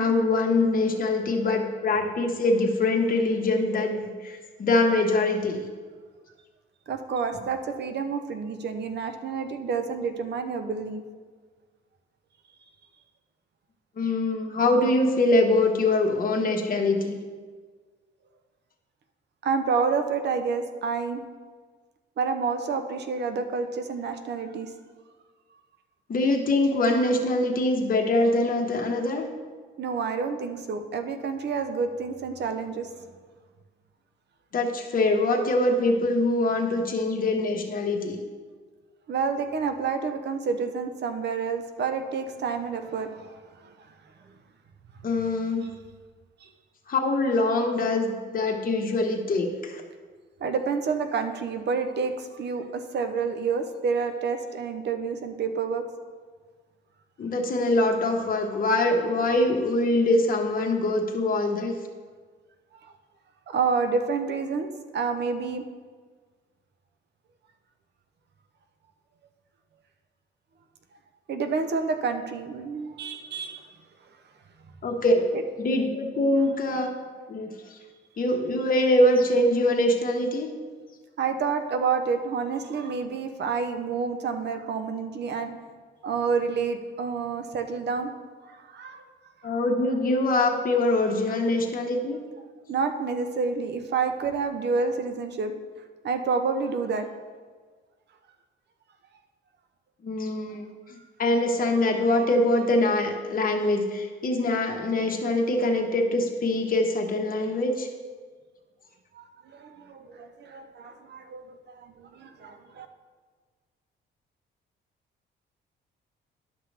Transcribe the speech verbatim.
have one nationality but practice a different religion than the majority. Of course, that's a freedom of religion. Your nationality doesn't determine your belief. Mm, how do you feel about your own nationality? I'm proud of it, I guess. I but I'm also appreciate other cultures and nationalities. Do you think one nationality is better than oth- another? No, I don't think so. Every country has good things and challenges. That's fair. What about people who want to change their nationality? Well, they can apply to become citizens somewhere else, but it takes time and effort. Mm, how long does that usually take? It depends on the country, but it takes few uh, several years. There are tests and interviews and paperwork. That's in a lot of work. Why, why would someone go through all that? Uh, different reasons. Uh, maybe it depends on the country. Okay. Did you think uh, you you will ever change your nationality? I thought about it honestly. Maybe if I moved somewhere permanently and uh, relate, uh, settle down. Uh, would you give up your original nationality? Not necessarily. If I could have dual citizenship, I'd probably do that. Mm, I understand that. What about the na- language? Is na- nationality connected to speak a certain language?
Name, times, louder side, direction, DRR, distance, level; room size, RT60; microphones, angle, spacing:
voice 1, 0.0-5.6 14.0-17.2 26.1-29.3 34.5-38.2 45.0-45.7 46.9-49.8 57.2-61.7 74.8-75.3 75.6-76.9 77.3-77.8 78.2-80.5 89.4-92.2 100.0-107.9, left 2 dB, 45° left, 1 dB, 1.3 m, -24 dB
voice 2, 6.9-11.0 19.4-21.2 22.2-24.7 29.8-32.9 39.1-43.4 46.4-46.5 50.4-55.8 63.5-65.6 71.3-73.6 81.2-85.5 86.0-88.1 88.5-89.0 92.7-95.5 96.0-97.1 109.1-109.3 109.5-112.9, right 5 dB, 60° right, 7 dB, 0.8 m, -29 dB
11.5 x 5.8 x 3.4 m, 1.5 s
cardioid pair, 90°, 20 cm